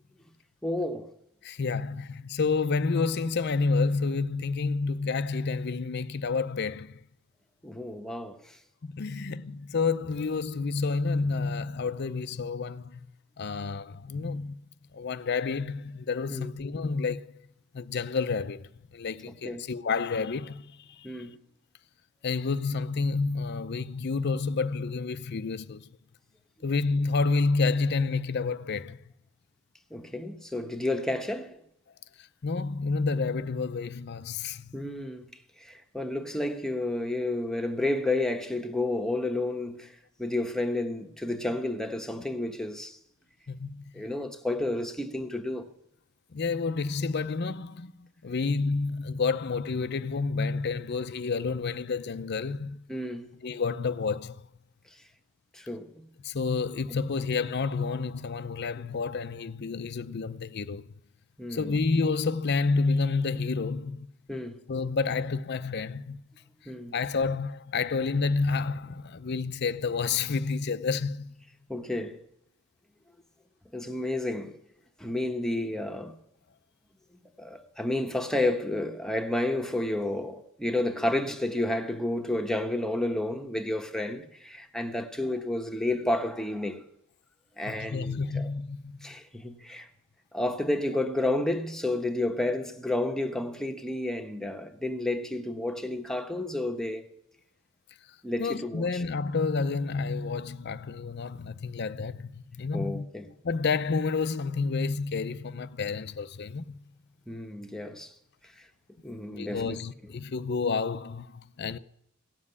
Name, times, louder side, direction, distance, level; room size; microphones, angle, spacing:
voice 1, 0.6-1.1 7.6-8.6 16.3-16.5 19.4-19.7 21.0-21.4 29.9-31.6 34.7-35.3 35.6-43.0 43.9-45.7 52.9-53.3 55.5-56.0 56.9-57.0 61.4-61.8 64.3-64.6 66.6-67.0 71.7-72.2 73.7-74.6 75.0-76.2 77.1-86.8 87.6-88.5 89.0-89.9 90.3-97.1 98.2-99.0 102.7-103.3 107.3-108.1 108.4-108.7 109.0-109.8, left 1 dB, 5° left, 1.1 m, -31 dB
voice 2, 1.4-7.0 8.8-13.1 13.4-14.6 14.9-17.4 17.7-21.1 22.2-25.9 26.6-29.0 32.2-34.8 43.5-43.8 46.3-52.8 53.4-54.5 56.2-60.9 61.5-64.1 64.7-66.2 66.9-71.3 87.7-89.1 98.4-103.1 103.4-106.8 109.3-111.8, left 4 dB, 50° left, 0.6 m, -29 dB
17.0 x 7.4 x 9.7 m
head